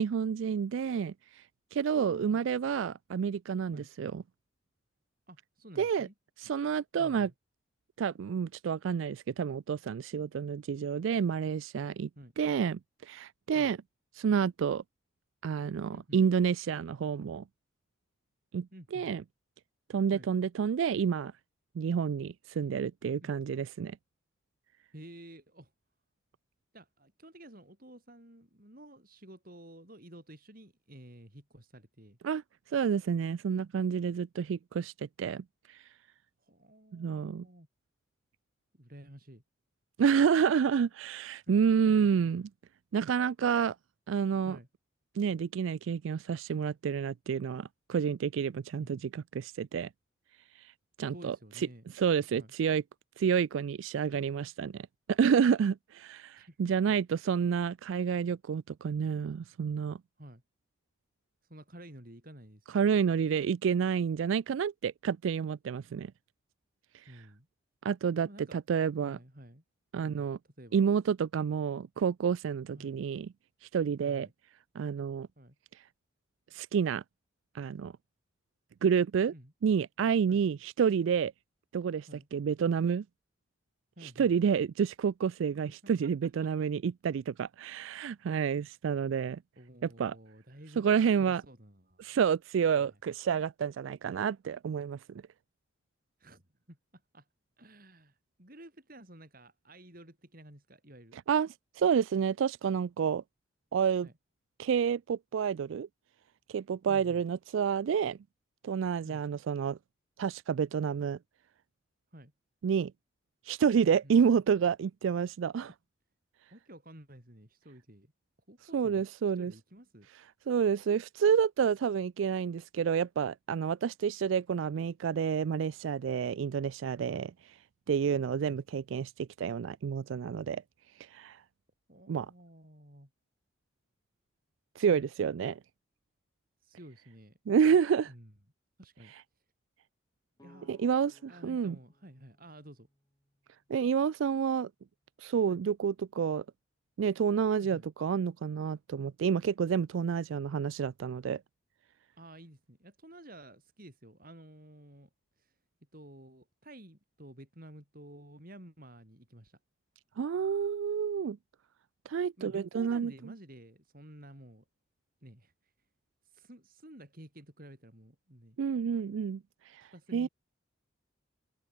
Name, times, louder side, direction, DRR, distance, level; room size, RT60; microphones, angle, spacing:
voice 1, 0.0-1.4 1.7-4.2 5.8-6.1 6.4-7.3 8.0-12.1 12.4-13.8 14.2-14.8 15.4-17.4 18.5-19.2 19.9-21.3 21.8-24.0 32.2-32.4 32.7-35.8 36.9-37.5 40.0-42.5 42.9-43.8 44.1-44.6 45.2-49.9 50.6-50.7 51.0-51.7 51.9-52.8 53.2-60.0 62.7-66.1 67.8-69.2 69.9-70.4 70.7-73.3 73.7-74.3 74.8-75.3 76.5-77.0 77.5-77.9 78.8-79.3 79.6-81.3 81.7-83.0 84.0-89.4 89.8-90.2 90.8-91.4 92.0-95.2 101.3-101.5 101.8-103.2 103.7-104.1 104.6-105.9 106.5-108.2 108.6-109.8 110.2-111.2 112.6-112.9 113.5-115.7 118.7-119.5 120.5-127.3 127.9-130.6 131.0-131.4 132.1-132.3 134.8-135.6 137.5-138.1 140.7-141.8 143.7-144.7 145.2-146.4 147.0-151.4 160.2-161.4 162.1-163.1 168.6-170.3, right 7 dB, 75° right, 0.3 m, -29 dB
voice 2, 1.9-2.4 3.7-3.9 5.3-6.1 7.0-7.3 12.2-12.3 13.5-13.8 15.9-16.2 18.7-19.1 20.1-20.3 22.5-22.7 23.0-23.3 24.9-25.7 26.7-32.2 36.4-37.7 38.7-39.4 41.4-42.4 44.4-44.7 48.8-49.0 51.1-51.8 52.3-52.5 56.3-56.9 60.2-60.4 61.4-62.9 67.1-67.5 68.3-68.6 69.0-69.6 70.0-70.3 70.6-70.9 72.7-73.0 74.0-74.3 75.4-75.6 79.3-79.5 80.3-80.4 82.1-82.3 84.0-84.4 86.0-86.7 89.6-90.8 91.2-92.1 92.8-93.0 96.2-96.4 96.7-96.8 97.1-97.3 97.6-101.2 104.0-104.1 106.8-107.2 109.0-109.3 112.1-112.3 113.8-114.2 116.5-118.1 118.5-119.1 119.4-120.1 127.1-127.3 128.4-128.6 131.9-133.1 134.9-135.1 136.6-137.4 137.7-137.8 138.1-138.3 138.8-139.1 140.4-140.7 141.3-142.9 145.5-145.6 147.6-147.9 152.2-155.1 155.4-155.6 155.9-159.6 162.4-164.6 165.2-165.7 166.2-168.6 169.8-170.3, right 1 dB, 45° right, 5.2 m, -52 dB
sound 1, 140.4-144.2, left 1 dB, 20° left, 6.4 m, -64 dB
open air
head